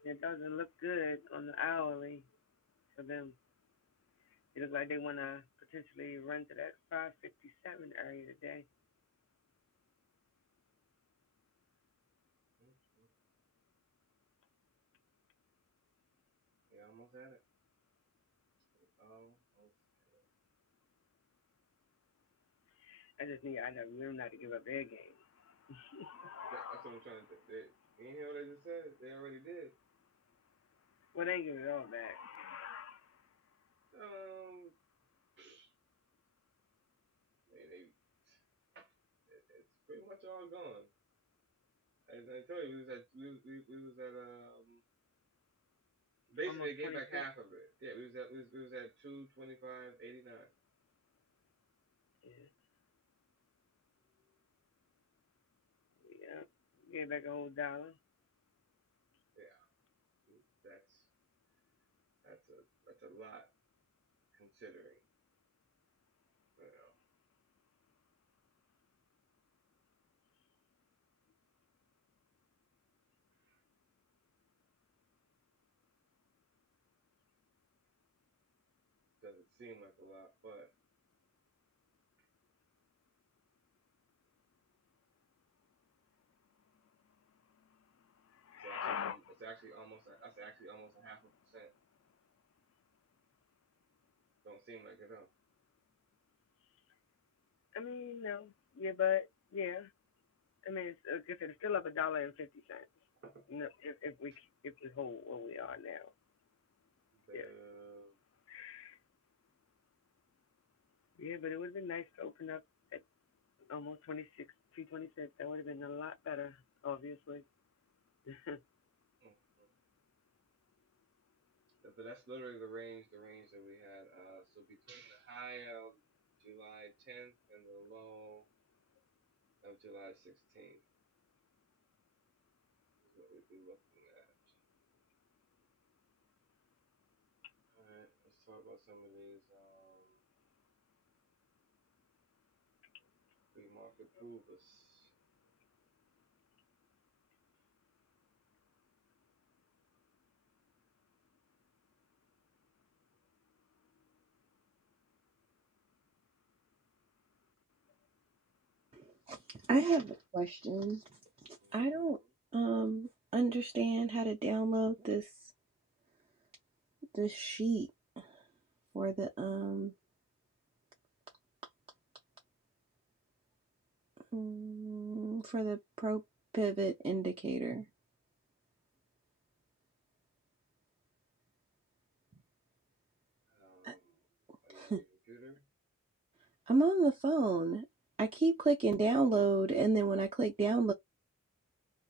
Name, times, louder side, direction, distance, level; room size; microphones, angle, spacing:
voice 1, 0.0-2.2 3.0-3.3 4.6-5.4 5.7-7.1 7.6-8.6 22.8-25.2 25.7-27.1 31.1-33.0 46.5-47.2 52.2-52.5 56.0-56.5 56.9-58.0 88.4-89.3 97.7-99.3 99.5-99.9 100.6-102.9 103.5-106.1 107.3-107.5 108.5-109.0 111.2-112.6 112.9-113.0 113.7-114.5 114.7-116.6 116.8-117.4 118.3-118.6, left 7 dB, 65° left, 0.4 m, -41 dB
voice 2, 16.7-17.4 19.0-19.7 26.5-27.7 28.0-29.7 33.9-34.7 35.4-35.7 37.5-37.9 38.8-38.9 39.3-39.6 39.9-40.9 42.1-44.8 46.3-50.5 59.4-59.7 60.3-60.8 62.2-63.5 64.4-64.9 66.6-66.9 79.2-80.7 88.6-91.7 94.4-95.3 103.2-103.4 107.3-108.1 119.2-119.3 121.8-126.0 126.4-128.4 129.6-130.8 133.1-134.2 137.8-138.1 138.5-140.2 143.5-145.1 161.6-162.1 183.5-184.2 184.6-185.0 185.3-185.6, right 3 dB, 50° right, 0.9 m, -50 dB
voice 3, 159.7-161.0 161.7-162.2 162.5-165.3 167.1-167.9 168.9-169.9 174.3-176.2 176.5-177.8 183.8-183.9 184.7-185.0 186.7-187.8 188.2-190.9, right 3 dB, 25° right, 0.4 m, -32 dB
2.6 x 2.4 x 2.3 m
head